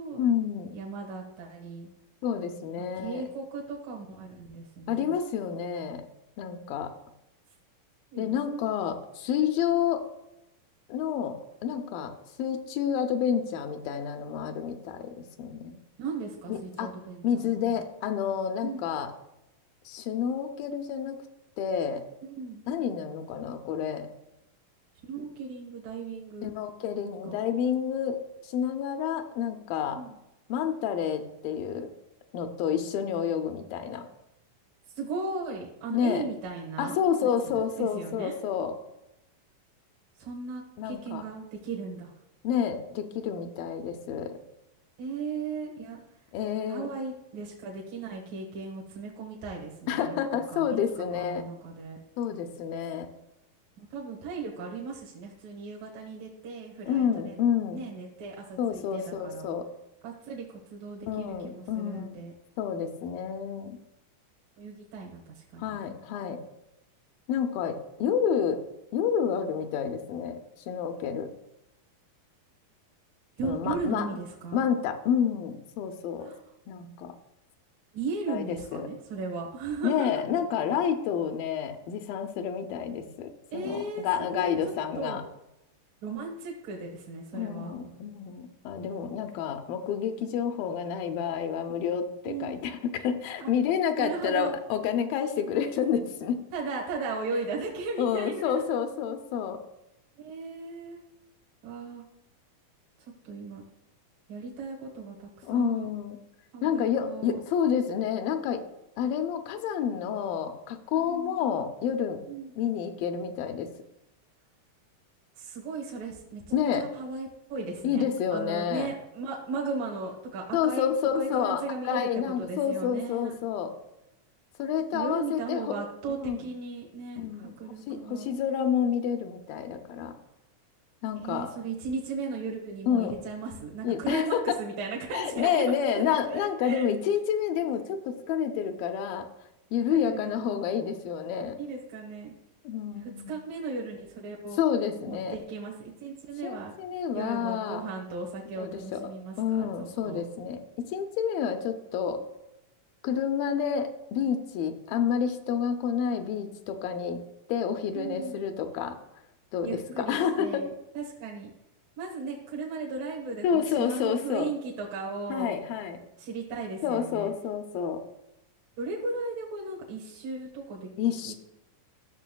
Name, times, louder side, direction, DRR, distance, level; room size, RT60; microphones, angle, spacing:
voice 1, 0.2-0.8 2.2-3.2 4.9-6.0 6.4-6.9 8.2-10.0 10.9-12.1 12.4-15.8 16.5-16.9 17.2-19.1 19.9-21.2 21.6-22.0 22.7-24.1 26.4-28.2 28.4-30.0 30.5-31.9 32.3-34.1 35.9-36.2 36.8-38.7 40.8-41.2 42.4-44.3 46.3-46.9 49.9-51.4 52.2-53.1 56.9-57.8 58.6-59.7 61.1-62.1 62.6-63.8 65.6-66.4 67.3-68.6 68.9-70.4 70.7-71.3 73.4-74.1 74.5-76.3 76.7-77.1 78.3-78.9 79.8-85.2 87.3-96.4 98.0-99.6 105.4-106.2 106.6-108.6 109.0-112.2 112.6-113.7 116.5-116.9 117.8-118.9 120.5-121.6 121.9-123.7 124.6-125.8 126.2-126.4 127.2-127.5 127.9-130.1 131.0-131.5 132.9-133.2 133.8-134.4 135.1-139.3 139.7-141.6 142.6-143.3 144.6-145.4 146.4-147.8 148.6-149.0 149.4-152.2 153.0-157.2 157.5-159.0 159.5-160.7 163.4-164.5 165.3-166.0 166.8-168.0 171.0-171.3, left 8 dB, 90° left, 5 dB, 2.4 m, -29 dB
voice 2, 0.7-1.9 2.9-5.1 8.1-8.3 16.0-17.8 18.6-18.9 22.2-22.6 25.0-26.5 27.0-27.4 29.9-30.2 35.0-37.0 37.4-38.4 40.2-42.1 45.0-46.0 46.7-50.2 50.5-50.7 51.1-52.0 53.8-57.4 57.7-59.5 60.0-62.3 64.6-65.8 68.0-68.2 73.4-74.7 76.2-76.4 77.9-80.1 83.5-85.2 86.0-87.7 92.2-92.6 93.4-93.5 94.0-94.5 96.5-98.6 100.2-101.0 101.6-102.0 103.0-103.6 104.3-105.9 106.5-107.4 110.9-111.4 112.3-112.5 115.4-118.0 118.3-120.9 121.1-122.1 122.4-123.3 124.9-128.3 131.2-136.8 139.9-140.6 141.6-142.3 142.9-144.6 145.1-145.7 146.0-146.7 147.1-150.2 157.9-158.4 159.6-160.7 160.9-161.5 162.0-165.6 166.2-167.3 168.8-170.9 171.2-171.3, right 4 dB, 75° right, -3 dB, 3.0 m, -36 dB
13.5 x 6.5 x 2.3 m, 0.88 s
omnidirectional pair, 4.0 m